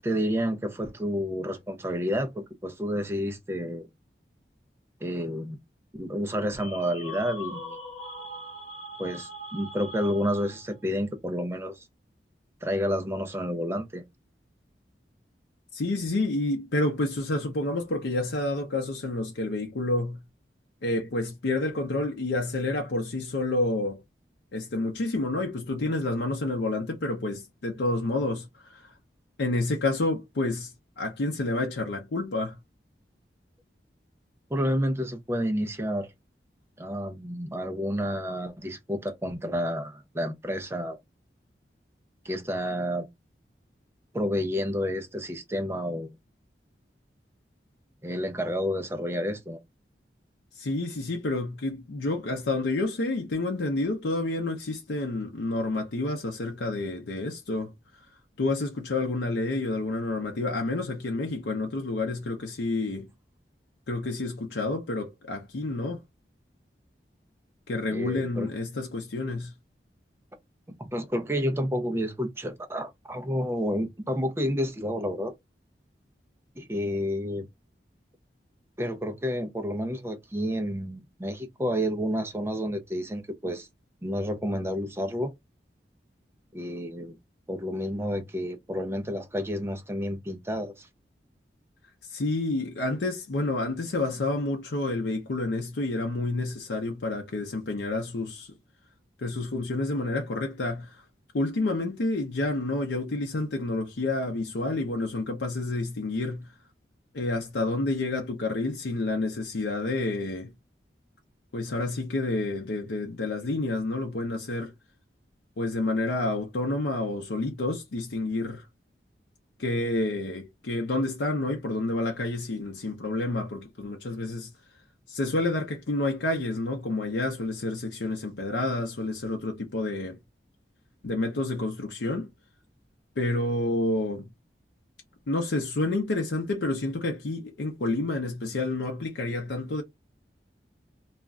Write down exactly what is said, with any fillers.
te dirían que fue tu responsabilidad porque pues tú decidiste eh, usar esa modalidad y pues creo que algunas veces te piden que por lo menos traiga las manos en el volante. Sí, sí, sí, y, pero pues, o sea, supongamos porque ya se ha dado casos en los que el vehículo eh, pues pierde el control y acelera por sí solo este muchísimo, ¿no? Y pues tú tienes las manos en el volante, pero pues de todos modos, en ese caso, pues, ¿a quién se le va a echar la culpa? Probablemente se puede iniciar am, alguna disputa contra la empresa que está proveyendo este sistema o el encargado de desarrollar esto. Sí, sí, sí, pero que yo, hasta donde yo sé y tengo entendido, todavía no existen normativas acerca de, de esto. ¿Tú has escuchado alguna ley o de alguna normativa? A menos aquí en México, en otros lugares creo que sí, creo que sí he escuchado, pero aquí no, que Eh, regulen pero, estas cuestiones. pues creo que yo tampoco había escuchado algo, tampoco he investigado, la verdad. Eh, pero creo que por lo menos aquí en México hay algunas zonas donde te dicen que pues no es recomendable usarlo, eh, por lo mismo de que probablemente las calles no estén bien pintadas. Sí, antes, bueno, antes se basaba mucho el vehículo en esto y era muy necesario para que desempeñara sus, pues, sus funciones de manera correcta. Últimamente ya no, ya utilizan tecnología visual y bueno, son capaces de distinguir eh, hasta dónde llega tu carril sin la necesidad de, pues ahora sí que de, de, de, de las líneas, ¿no? Lo pueden hacer pues de manera autónoma o solitos, distinguir que, que dónde están, ¿no? Y por dónde va la calle sin, sin problema, porque pues muchas veces se suele dar que aquí no hay calles, ¿no? Como allá suele ser secciones empedradas, suele ser otro tipo de, de métodos de construcción, pero no sé, suena interesante, pero siento que aquí en Colima en especial no aplicaría tanto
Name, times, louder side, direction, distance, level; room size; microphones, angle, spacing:
voice 1, 0.0-3.9 5.0-5.6 5.9-7.8 9.0-11.9 12.6-14.0 34.5-36.1 36.8-41.0 42.2-43.1 44.1-46.1 48.0-49.6 67.9-68.5 70.7-75.3 76.6-77.5 78.8-83.7 84.0-85.3 86.5-87.2 87.5-90.9, equal, 15° right, 0.5 m, -30 dB
sound 1, 6.6-10.7, equal, 40° left, 0.8 m, -41 dB
voice 2, 15.7-20.2 20.8-24.0 24.5-28.9 29.4-32.6 50.5-58.1 58.4-63.1 63.9-66.0 67.7-69.5 92.0-98.5 99.2-101.0 101.3-106.5 107.1-110.5 111.5-114.7 115.6-118.6 119.6-124.5 125.1-130.2 131.0-132.3 133.2-134.3 135.3-139.8, left 2 dB, 85° left, 0.6 m, -29 dB
2.4 x 2.1 x 3.5 m
head